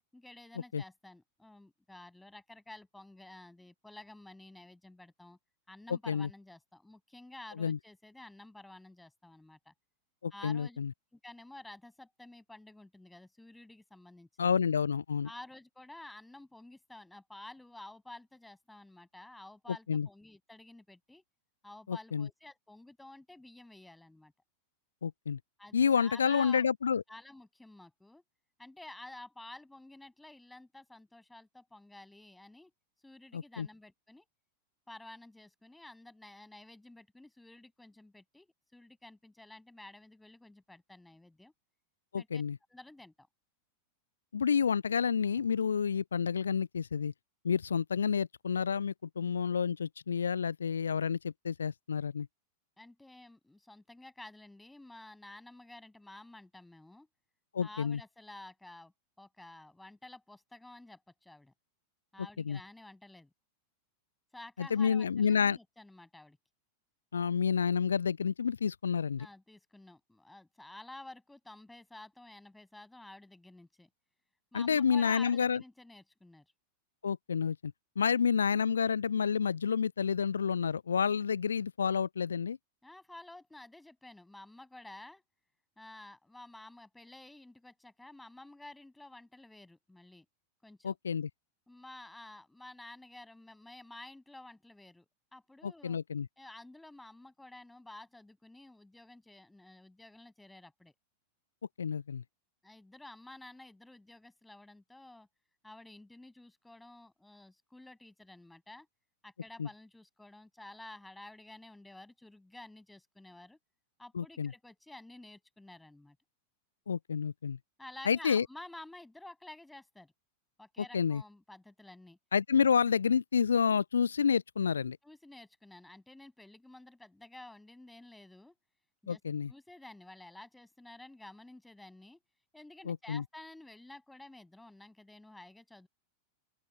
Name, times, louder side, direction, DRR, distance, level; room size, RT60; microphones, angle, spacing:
voice 1, 0.1-5.4 5.7-9.7 10.3-10.8 11.1-14.6 15.2-21.2 21.6-24.3 25.6-26.6 27.1-28.2 28.6-32.7 33.0-34.3 34.9-41.5 42.2-42.4 42.7-43.3 52.8-57.1 57.6-61.5 62.1-63.3 64.3-66.4 69.2-73.9 74.5-76.4 82.8-85.2 85.8-90.2 90.6-91.0 91.7-96.0 96.4-101.0 102.6-105.3 105.6-108.9 109.2-113.6 114.0-116.2 117.8-120.1 120.6-122.2 125.0-128.5 129.0-129.2 129.5-132.2 132.5-135.9, left 2 dB, 5° left, 6.7 m, -52 dB
voice 2, 10.2-10.9 14.4-15.3 19.7-20.1 21.9-22.3 25.0-25.4 25.7-27.0 33.3-33.7 42.1-42.6 44.3-47.1 47.4-52.3 57.5-58.0 62.4-62.6 64.6-65.6 67.1-69.3 74.5-75.6 77.0-82.6 90.8-91.3 95.6-96.3 101.8-102.2 109.6-109.7 114.1-114.5 116.9-117.6 118.0-118.5 120.9-121.2 122.3-125.0 129.1-129.5 132.9-133.2, left 6 dB, 70° left, 0.4 m, -29 dB
open air
figure-of-eight pair, 90°, 0 cm